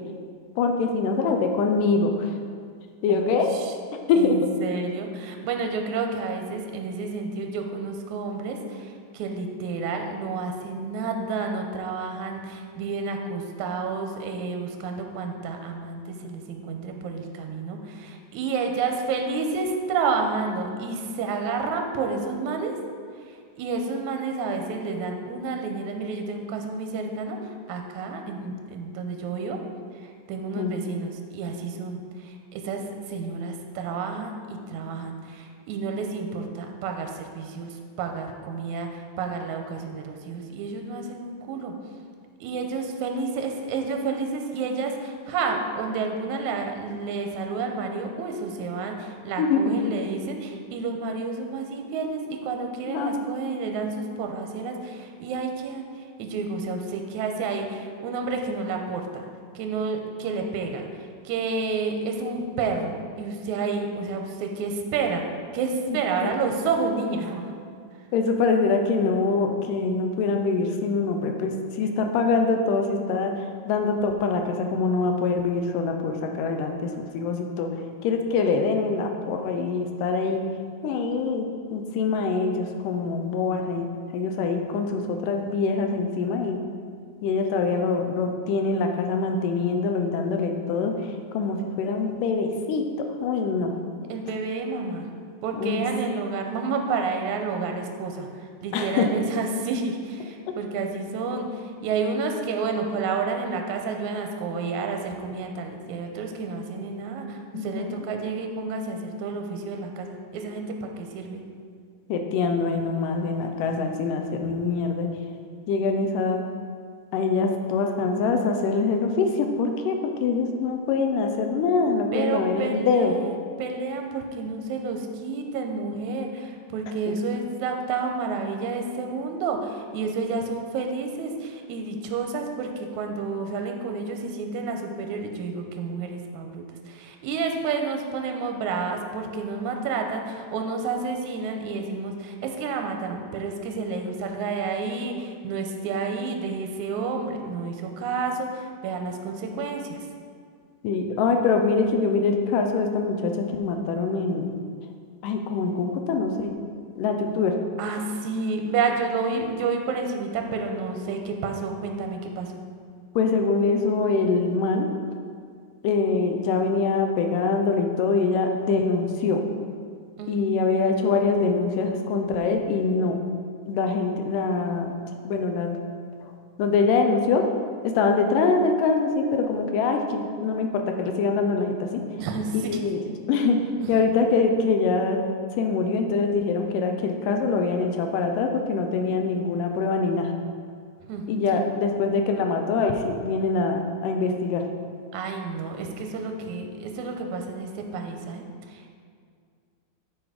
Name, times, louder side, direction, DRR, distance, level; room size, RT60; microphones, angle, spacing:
voice 1, 0.6-2.3 3.0-3.6 4.1-4.4 30.6-30.7 49.4-50.1 52.9-53.1 65.9-66.3 68.1-73.3 73.7-77.7 78.0-80.4 80.8-83.9 84.1-86.6 87.2-90.9 91.3-92.8 93.2-93.8 95.5-95.8 98.7-99.1 107.5-108.1 112.1-115.1 115.7-116.4 117.1-123.1 127.1-127.2 150.8-154.6 155.2-156.5 157.0-157.5 163.2-164.9 165.8-169.4 170.3-173.2 173.7-174.9 175.2-175.8 176.2-176.3 176.6-177.4 177.8-182.0 182.5-183.6 183.9-185.2 185.6-190.3 191.3-194.6, left 4 dB, 80° left, 4 dB, 2.2 m, -24 dB
voice 2, 3.1-3.7 4.2-22.7 23.3-29.6 30.0-41.7 42.4-55.8 56.2-59.3 59.6-67.4 94.1-95.1 95.4-111.4 114.4-114.6 122.1-150.1 157.8-162.6 170.2-170.5 182.2-182.8 183.8-183.9 191.1-191.2 195.1-198.9, right 4 dB, 75° right, 4 dB, 1.9 m, -30 dB
8.9 x 4.7 x 4.9 m, 2.1 s
omnidirectional pair, 3.9 m